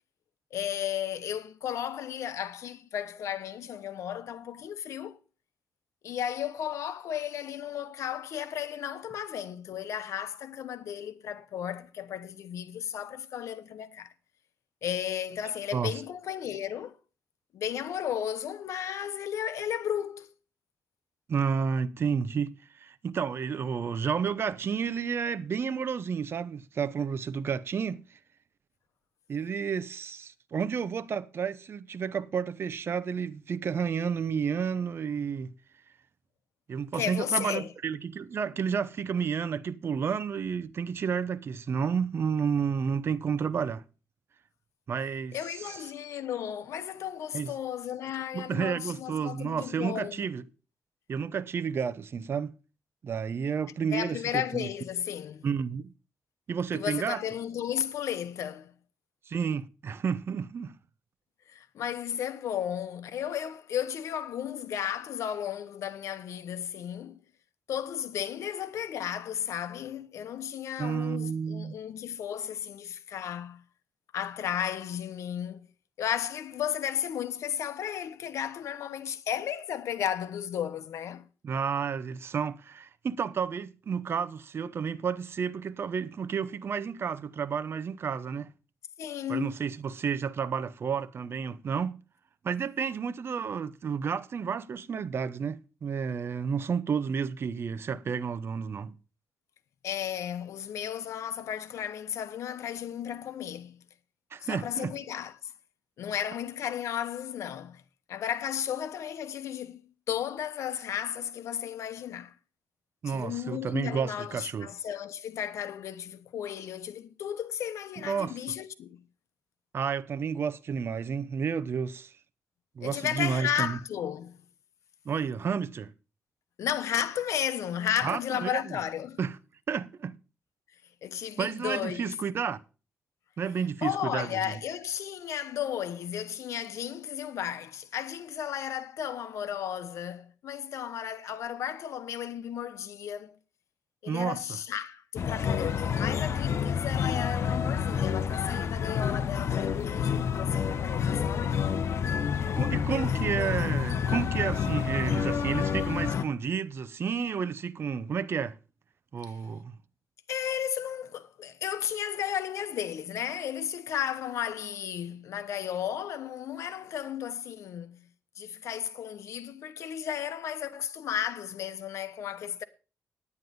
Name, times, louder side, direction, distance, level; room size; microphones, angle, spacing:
voice 1, 0.5-5.2 6.0-14.1 14.8-16.9 17.5-20.3 36.9-37.7 45.3-50.3 53.9-55.5 56.7-58.7 61.5-67.2 67.7-73.6 74.1-75.6 76.0-81.2 89.0-89.5 99.8-103.8 104.4-105.5 106.0-107.8 108.1-109.8 110.1-112.3 113.1-119.0 122.8-124.4 126.6-129.2 131.0-132.2 133.8-143.4 144.0-151.6 159.2-159.4 160.3-168.0 168.4-172.6, left 9 dB, 85° left, 1.1 m, -34 dB
voice 2, 21.3-28.0 29.3-35.5 36.7-43.8 44.9-45.4 45.7-45.8 47.3-47.5 48.3-50.4 51.1-52.5 53.0-54.7 55.4-55.9 56.5-57.2 59.3-60.7 70.8-71.8 81.4-88.5 89.3-91.9 92.4-98.9 104.3-104.9 113.0-114.7 118.0-118.5 119.7-122.1 122.8-123.8 125.0-125.9 128.0-128.6 129.2-129.4 129.7-130.1 131.4-132.6 133.4-134.6 144.1-144.4 152.5-158.6 159.1-159.8, right 6 dB, 55° right, 0.8 m, -31 dB
sound 1, 145.2-156.2, left 7 dB, 65° left, 1.0 m, -28 dB
9.7 x 9.6 x 5.3 m
cardioid pair, 90°, 5 cm